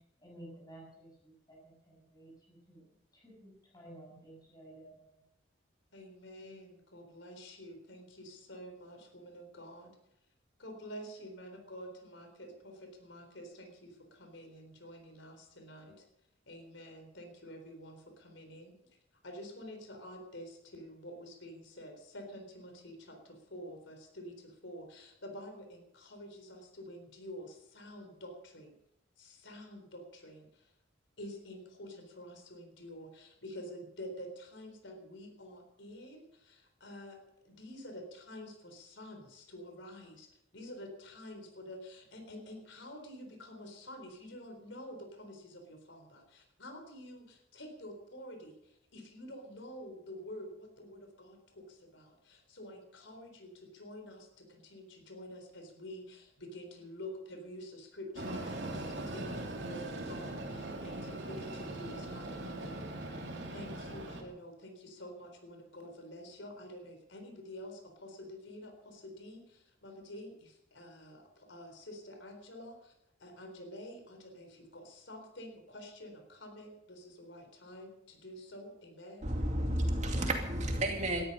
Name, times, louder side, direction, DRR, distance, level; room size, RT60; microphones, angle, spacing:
voice 1, 0.2-2.9 3.1-5.2, right 1 dB, 20° left, -1 dB, 7.4 m, -54 dB
voice 2, 5.9-9.9 10.6-16.1 16.5-18.7 19.2-28.7 29.2-30.7 31.2-37.2 37.4-62.8 63.5-72.9 73.2-79.3, equal, 75° left, 5 dB, 4.0 m, -48 dB
Train, 58.2-64.2, right 1 dB, 60° right, 3.1 m, -40 dB
voice 3, 79.2-81.2, right 1 dB, 35° right, 2 dB, 2.4 m, -31 dB
18.5 x 13.5 x 5.5 m, 0.79 s
head